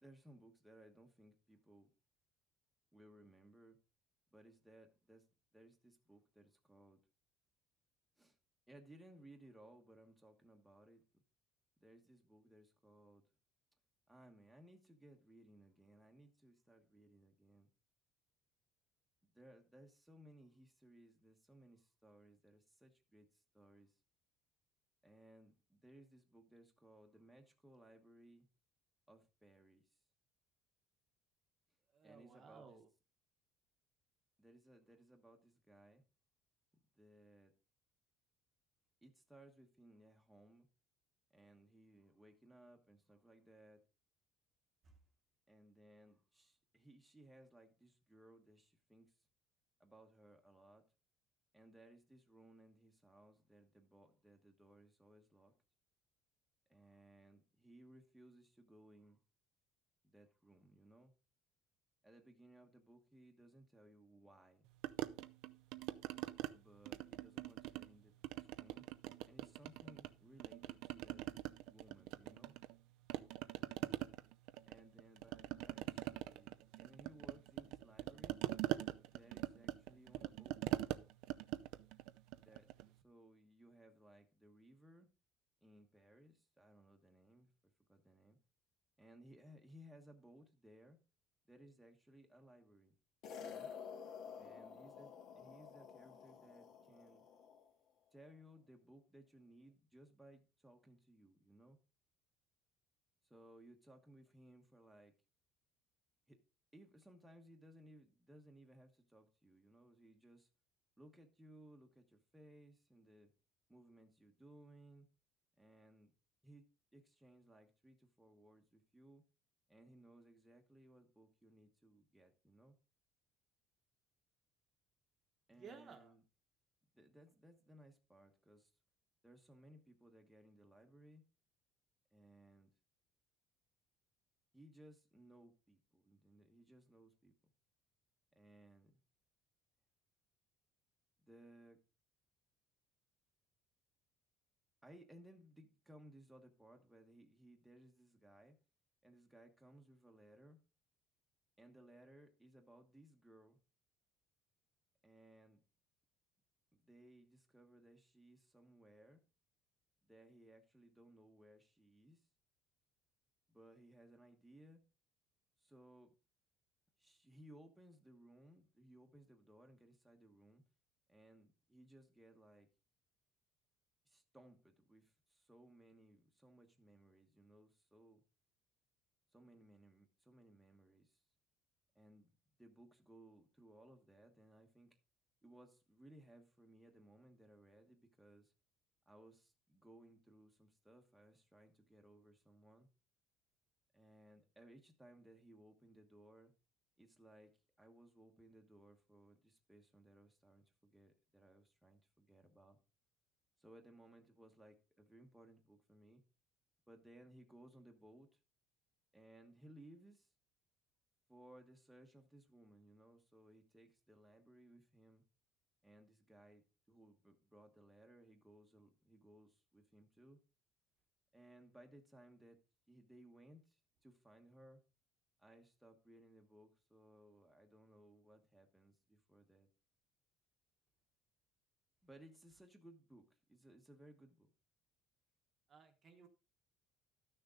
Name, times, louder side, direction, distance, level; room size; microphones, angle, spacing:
voice 1, 0.0-1.9 2.9-3.8 4.3-5.3 5.5-7.0 8.2-8.4 8.7-11.2 11.8-13.3 14.1-17.7 19.2-24.0 25.0-28.5 29.1-30.0 32.0-32.8 34.4-36.0 36.9-37.5 39.0-40.7 41.3-43.8 45.5-49.2 49.8-50.8 51.5-55.5 56.7-59.2 60.0-61.1 62.0-64.6 66.5-68.8 69.3-71.2 71.7-72.6 74.7-78.4 79.1-80.6 82.4-85.1 85.6-88.4 89.0-91.0 91.5-92.9 93.4-93.7 94.4-97.2 98.1-101.8 103.2-105.1 106.3-106.4 106.7-110.5 111.0-113.3 113.7-115.1 115.6-116.1 116.4-116.7 116.9-119.2 119.7-122.8 125.5-126.2 126.9-128.7 129.2-131.2 132.1-132.7 134.5-137.3 138.3-139.0 141.3-141.8 144.8-148.6 149.0-150.6 151.6-153.6 155.0-155.6 156.7-159.2 160.0-162.3 163.5-164.8 165.6-166.1 167.0-170.6 171.1-172.7 174.0-178.2 179.3-181.2 181.9-185.0 185.4-188.5 189.1-192.9 193.9-196.5 197.0-197.5 197.8-202.8 203.6-206.2 206.9-208.3 209.1-210.3 211.3-215.2 215.8-220.4 221.3-222.6 222.9-224.8 225.4-229.7 232.0-234.5, right 1 dB, 5° right, 1.2 m, -63 dB
voice 2, 31.9-32.8 125.6-126.1 235.7-236.3, right 6 dB, 30° right, 1.2 m, -57 dB
sound 1, 64.8-66.5 66.8-67.9 68.2-70.1 70.4-72.8 73.1-82.9, right 15 dB, 65° right, 0.6 m, -43 dB
sound 2, 93.2-97.7, left 7 dB, 50° left, 1.7 m, -51 dB
13.0 x 6.6 x 3.8 m
cardioid pair, 175°, 0 cm